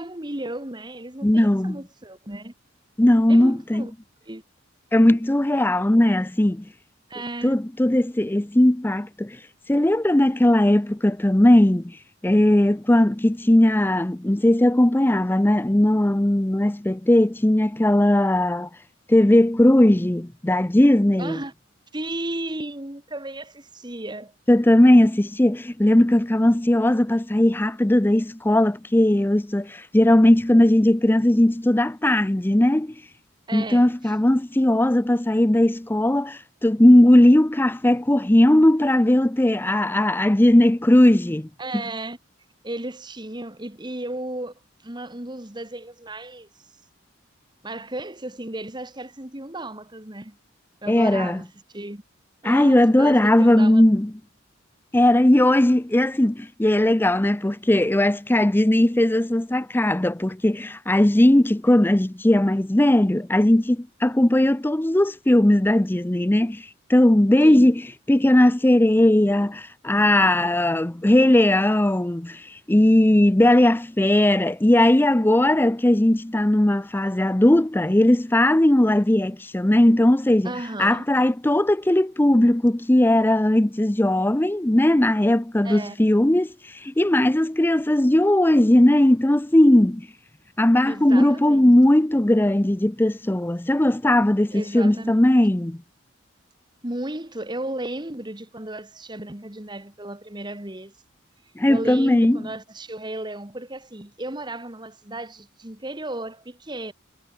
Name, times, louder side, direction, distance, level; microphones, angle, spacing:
voice 1, 0.0-2.5 3.3-3.9 4.2-4.4 7.1-7.6 21.2-21.5 21.9-24.3 33.5-34.1 41.6-42.2 42.6-44.5 44.8-46.8 47.6-50.4 50.8-52.0 52.4-53.8 67.4-67.7 80.4-81.1 85.6-86.0 90.8-91.7 94.5-95.2 96.8-100.9 101.4-106.9, right 1 dB, 20° right, 2.0 m, -34 dB
voice 2, 1.2-1.8 3.0-3.8 4.9-6.6 7.4-9.4 9.7-12.0 12.2-18.7 19.1-21.4 24.5-32.9 33.5-41.5 50.9-51.4 52.4-54.1 54.9-67.8 68.1-80.5 80.8-90.1 90.6-95.8 101.6-102.5, left 1 dB, 10° left, 0.5 m, -18 dB
head